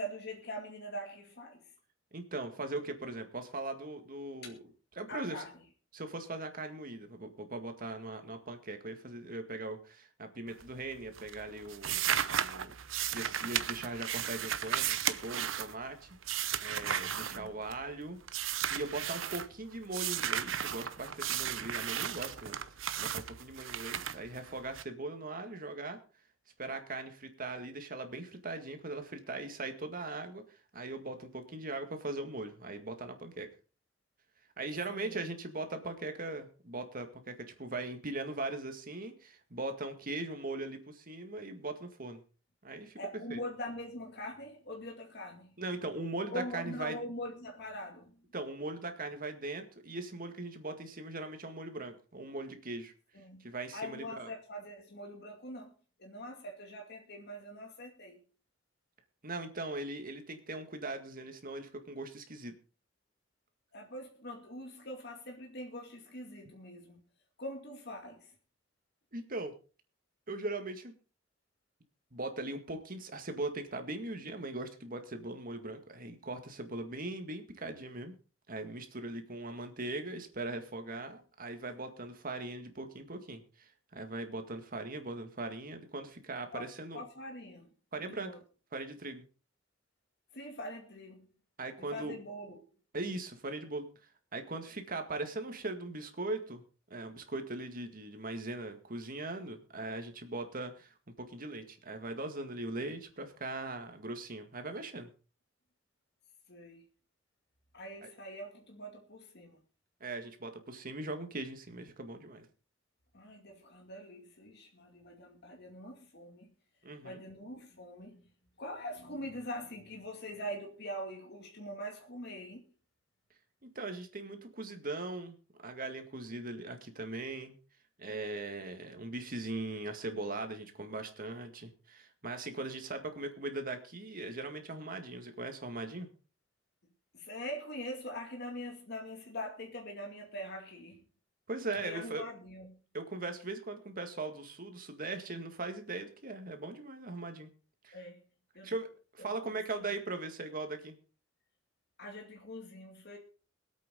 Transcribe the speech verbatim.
do jeito que a menina daqui faz. Então, fazer o quê, por exemplo? Posso falar do... do... Eu, por a exemplo, carne. Se eu fosse fazer a carne moída, para botar numa, numa panqueca, eu ia, fazer, eu ia pegar o, a pimenta do reino, ia pegar ali o... o ia, ia deixar já cortadinho o cebola, o tomate, é, deixar o alho, e eu botar um pouquinho de molho inglês, eu gosto bastante de molho inglês, mas eu não gosto, né? Botar um pouquinho de molho inglês, aí refogar a cebola no alho, jogar, esperar a carne fritar ali, deixar ela bem fritadinha, quando ela fritar e sair toda a água, aí eu boto um pouquinho de água para fazer o molho, aí botar na panqueca. Aí geralmente a gente bota a panqueca, bota a panqueca, tipo, vai empilhando várias assim, bota um queijo, um molho ali por cima e bota no forno. Aí fica é perfeito. O molho da mesma carne ou de outra carne? Não, então, o molho ou da carne não, vai... Ou o molho separado? Então, o molho da carne vai dentro e esse molho que a gente bota em cima geralmente é um molho branco, ou um molho de queijo, Sim. que vai em cima ali. Eu não ali acerto pra... fazer esse molho branco, não. Eu não acerto, eu já tentei, mas eu não acertei. Não, então, ele, ele tem que ter um cuidadozinho, senão ele fica com gosto esquisito. Ah, pois pronto, os que eu faço sempre tem gosto esquisito mesmo. Como tu faz? Então, eu geralmente boto ali um pouquinho, de... a cebola tem que estar bem miudinha, a mãe gosta que bota cebola no molho branco, aí corta a cebola bem, bem picadinha mesmo, aí mistura ali com a manteiga, espera refogar, aí vai botando farinha de pouquinho em pouquinho. Aí vai botando farinha, botando farinha, e quando ficar aparecendo... Qual farinha? Farinha branca, farinha de trigo. Sim, farinha de trigo. Aí quando... Fazer bolo. É isso, farinha de bolo. Aí quando ficar aparecendo um cheiro de um biscoito, é, um biscoito ali de, de, de maisena cozinhando, aí a gente bota um pouquinho de leite. Aí vai dosando ali o leite pra ficar grossinho. Aí vai mexendo. Sei. Aí isso aí é o que tu bota por cima. É, a gente bota por cima e joga um queijo em cima, aí fica bom demais. Ai, deve ficar uma delícia. Ixi, Maria, vai dando uma fome. Uhum. Vai dando uma fome. Quais as comidas assim que vocês aí do Piauí costumam mais comer, hein? Então, a gente tem muito cozidão, a galinha cozida aqui também, é, um bifezinho acebolado, a gente come bastante. Mas assim, quando a gente sai para comer comida daqui, é geralmente arrumadinho. Você conhece o arrumadinho? Sei, conheço. Aqui na minha, na minha cidade tem também, na minha terra aqui. Pois é, eu, eu, eu converso de vez em quando com o pessoal do sul, do sudeste, ele não faz ideia do que é. É bom demais, arrumadinho. É. Eu, Deixa eu, fala como é que é o daí para ver se é igual ao daqui. A gente cozinha um feito.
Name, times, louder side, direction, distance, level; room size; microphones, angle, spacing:
voice 1, 0.0-1.7 5.1-5.6 17.3-17.6 20.1-20.4 34.9-35.2 43.0-45.5 46.3-48.2 53.1-55.7 56.0-58.2 63.7-67.0 67.4-68.3 86.5-87.7 88.1-88.4 90.3-91.3 91.8-92.6 106.5-106.9 107.7-109.6 113.1-116.5 117.0-118.3 118.6-122.7 137.1-141.0 141.8-142.8 147.9-148.2 148.5-148.7 149.2-149.6 152.0-153.2, equal, 60° left, 2.4 m, -43 dB
voice 2, 2.1-4.6 5.0-5.4 5.9-12.8 13.1-16.1 16.6-18.2 18.7-26.0 26.6-33.5 34.6-42.2 42.6-43.0 43.3-43.4 45.6-47.0 48.3-52.9 53.4-54.3 59.2-62.5 69.1-69.5 70.3-70.9 72.1-78.2 78.5-87.0 87.9-88.3 88.7-89.2 91.6-92.1 92.9-93.9 94.3-96.6 96.9-105.1 108.0-108.1 110.0-112.5 116.8-117.2 123.6-125.4 125.6-127.6 128.0-136.1 141.5-142.2 142.9-147.5 147.8-148.0 148.6-151.0, right 2 dB, 45° right, 2.0 m, -40 dB
sound 1, 10.5-10.9 11.2-17.9 18.3-19.5 19.9-24.8, right 10 dB, 75° right, 0.8 m, -35 dB
22.5 x 8.5 x 3.8 m
head